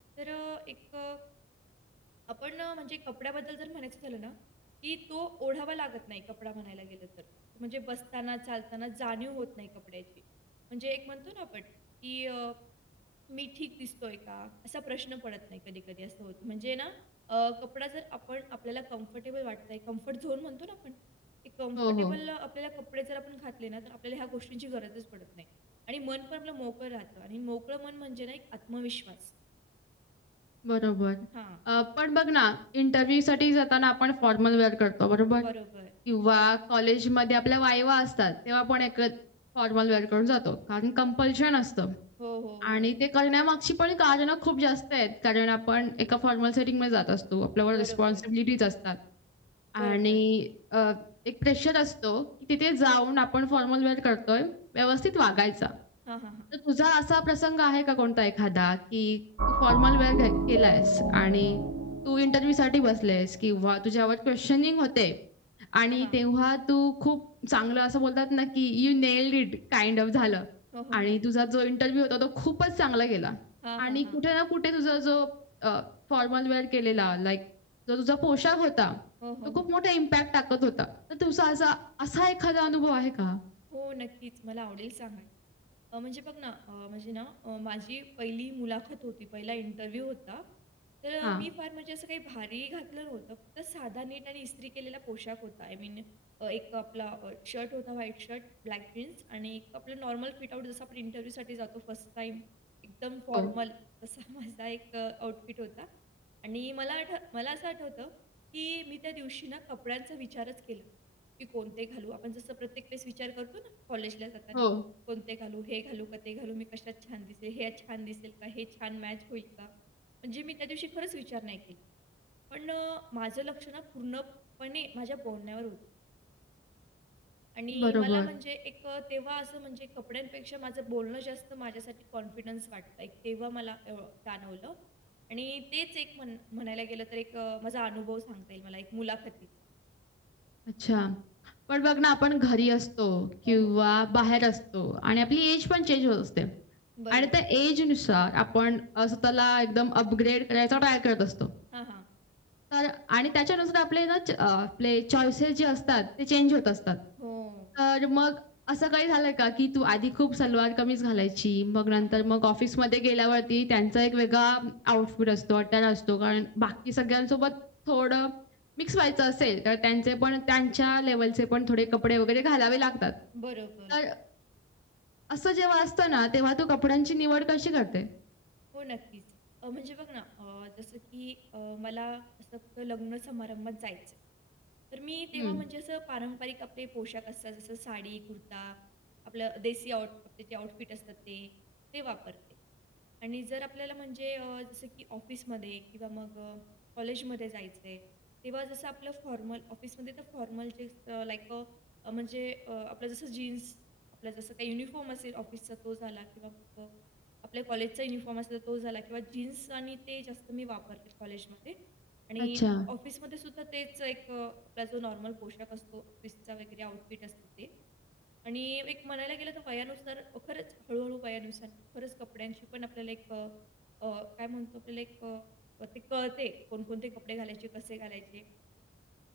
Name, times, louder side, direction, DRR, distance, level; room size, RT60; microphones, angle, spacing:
voice 1, 0.2-1.2 2.3-4.3 4.8-7.1 7.5-10.0 10.7-11.6 12.0-12.5 13.3-16.9 17.3-20.9 21.6-25.4 25.9-29.3 31.3-31.6 35.3-35.9 42.2-42.9 47.7-48.2 49.8-50.2 56.1-56.5 61.3-61.6 65.9-66.2 70.7-71.2 73.6-74.2 79.2-79.7 83.7-85.3 85.9-90.4 91.0-96.0 96.4-99.6 99.9-102.4 102.8-103.7 104.0-105.9 106.4-108.1 108.5-110.8 111.4-114.7 115.1-119.7 120.2-121.8 122.5-124.3 124.6-125.8 127.5-134.7 135.3-139.3 143.4-143.7 147.0-147.3 151.7-152.0 157.2-157.7 162.0-162.2 173.3-174.0 178.7-179.2 179.6-182.2 182.5-184.0 184.9-188.8 189.2-190.1 190.5-191.5 191.9-192.4 193.2-196.6 197.0-198.0 198.4-201.6 202.0-203.7 204.2-206.9 207.5-211.8 212.3-212.6 212.9-217.3 217.6-217.7 218.4-223.5 224.0-225.4 225.8-228.4, right 2 dB, 40° right, 9 dB, 1.6 m, -40 dB
voice 2, 21.8-22.2 30.6-31.2 31.7-35.4 36.1-39.1 39.5-42.0 42.6-49.0 49.7-51.0 51.2-55.7 56.6-59.2 59.6-61.6 62.0-65.2 65.7-70.5 70.9-73.4 73.8-75.3 75.6-75.8 76.1-77.4 77.9-79.0 79.5-80.9 81.2-83.4 91.2-91.4 103.3-103.5 114.5-114.8 127.7-128.3 140.8-141.2 141.7-146.5 147.1-151.5 152.7-157.0 157.8-158.3 158.7-167.5 167.9-168.3 168.8-173.1 173.9-174.1 175.3-178.1 185.3-185.6 212.4-212.9, left 3 dB, 85° left, 13 dB, 1.2 m, -26 dB
sound 1, 59.4-63.0, right 2 dB, 90° right, 0.8 m, -26 dB
27.0 x 16.0 x 2.9 m, 0.43 s
head